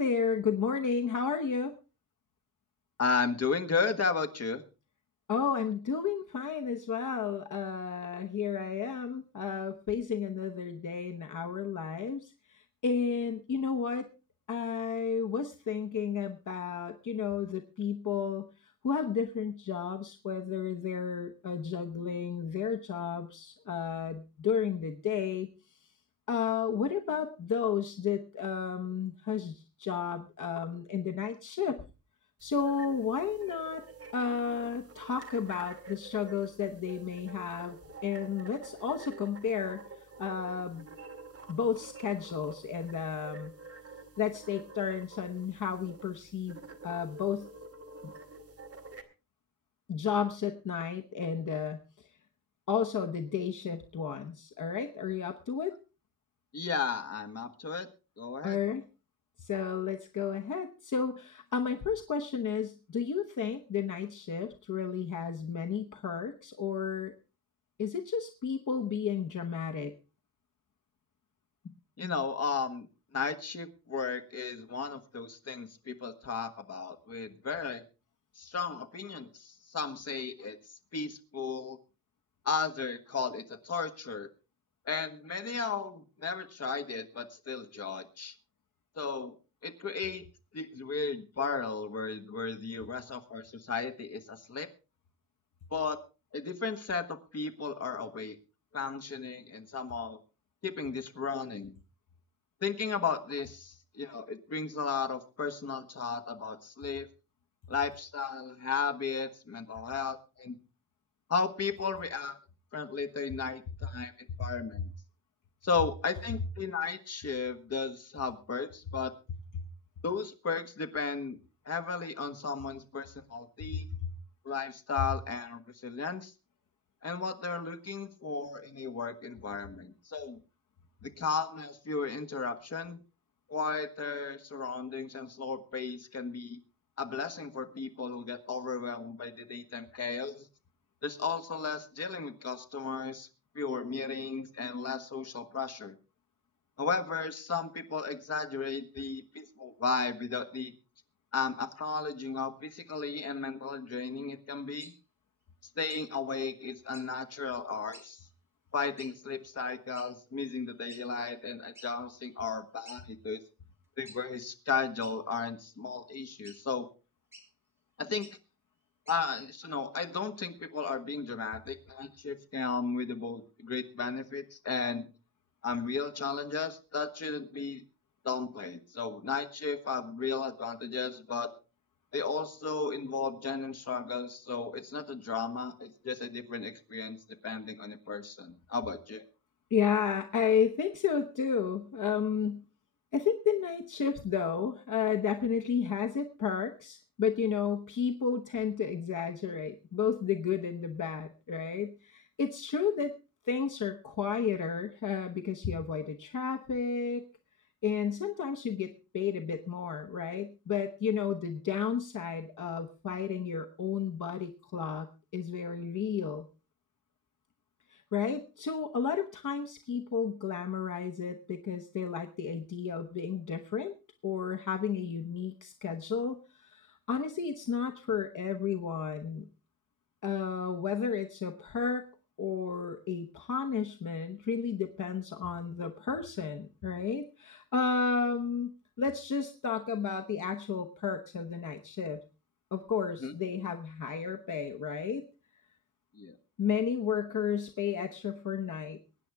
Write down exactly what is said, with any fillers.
there. Good morning. How are you? I'm doing good. How about you? Oh, I'm doing fine as well. Uh, here I am, uh, facing another day in our lives. And you know what? I was thinking about, you know, the people who have different jobs, whether they're uh, juggling their jobs uh, during the day. Uh, what about those that um, has job um, in the night shift? So why not uh, talk about the struggles that they may have, and let's also compare uh, both schedules, and um, let's take turns on how we perceive uh, both jobs at night and uh, also the day shift ones. All right, are you up to it? Yeah, I'm up to it. Go All ahead. right. So let's go ahead. So, uh, my first question is: do you think the night shift really has many perks, or is it just people being dramatic? You know, um, night shift work is one of those things people talk about with very strong opinions. Some say it's peaceful, others call it a torture, and many have never tried it but still judge. So it creates this weird barrel where where the rest of our society is asleep, but a different set of people are awake, functioning, and somehow keeping this running. Thinking about this, you know, it brings a lot of personal thought about sleep, lifestyle, habits, mental health, and how people react differently to nighttime environments. So I think the night shift does have perks, but those perks depend heavily on someone's personality, lifestyle, and resilience, and what they're looking for in a work environment. So the calmness, fewer interruption, quieter surroundings, and slower pace can be a blessing for people who get overwhelmed by the daytime chaos. There's also less dealing with customers, fewer meetings, and less social pressure. However, some people exaggerate the peaceful vibe without the um, acknowledging how physically and mentally draining it can be. Staying awake is unnatural hours, fighting sleep cycles, missing the daylight, and adjusting our body to its reverse schedule aren't small issues. So I think, uh, so no, I don't think people are being dramatic. Night shift come with both great benefits and um, real challenges that shouldn't be downplayed. So night shift have real advantages, but they also involve genuine struggles. So it's not a drama; it's just a different experience depending on the person. How about you? Yeah, I think so too. Um, I think the night shift, though, uh, definitely has its perks, but you know, people tend to exaggerate both the good and the bad, right? It's true that things are quieter uh, because you avoid the traffic, and sometimes you get paid a bit more, right? But you know, the downside of fighting your own body clock is very real, right? So a lot of times people glamorize it because they like the idea of being different or having a unique schedule. Honestly, it's not for everyone. Uh, whether it's a perk or a punishment really depends on the person, right? Um, let's just talk about the actual perks of the night shift. Of course, Hmm? they have higher pay, right? Yeah. Many workers pay extra for night.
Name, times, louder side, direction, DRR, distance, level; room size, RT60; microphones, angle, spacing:
voice 1, 0.0-1.7 5.3-14.1 14.5-25.5 26.3-31.8 32.4-33.9 34.1-37.8 38.0-40.9 41.5-43.5 44.2-46.6 46.8-47.5 48.0-48.1 49.9-52.1 52.7-55.8 58.4-58.8 59.4-67.1 67.8-69.9 123.7-124.1 189.7-192.6 193.1-203.1 203.4-207.2 207.8-215.1 215.3-216.4 217.9-223.9 224.2-229.5 230.2-232.1 232.4-238.7 239.0-242.2 242.7-245.2 246.6-249.0, left 7 dB, 65° left, 4 dB, 1.0 m, -32 dB
voice 2, 3.0-4.6 56.5-57.9 58.2-58.6 72.0-72.9 73.1-77.8 78.4-80.6 80.9-81.8 82.4-84.3 84.8-88.3 89.0-89.3 89.6-90.2 90.5-94.7 95.7-96.0 96.3-98.4 98.7-100.2 100.6-101.7 102.6-107.1 107.7-110.5 111.3-112.4 112.7-114.9 115.6-119.1 120.0-121.4 121.6-123.9 124.4-126.3 127.0-130.4 131.0-133.0 133.5-136.6 137.0-140.5 141.0-143.3 143.5-146.0 146.8-150.7 151.3-154.9 155.8-158.2 158.7-163.4 164.0-166.9 168.0-168.3 169.1-175.1 175.6-177.8 178.2-181.5 182.1-187.2 187.4-189.2 243.2-243.3 246.1-246.4, left 5 dB, 45° left, 7 dB, 1.6 m, -35 dB
sound 1, 32.4-49.0, right 3 dB, 45° right, 2.2 m, -49 dB
sound 2, 154.8-154.9 155.9-156.1 156.9-157.1 157.9-158.1 159.0-159.1 159.9-160.1 160.9-161.0 161.7-161.9 162.3-162.4 162.9-163.0 164.1-164.2 165.0-165.5 166.4-166.6 167.3-167.5 168.1-168.4 169.1-169.2, right 1 dB, 5° right, 3.6 m, -51 dB
23.5 x 9.9 x 3.5 m, 0.32 s
wide cardioid pair, 180°, 34 cm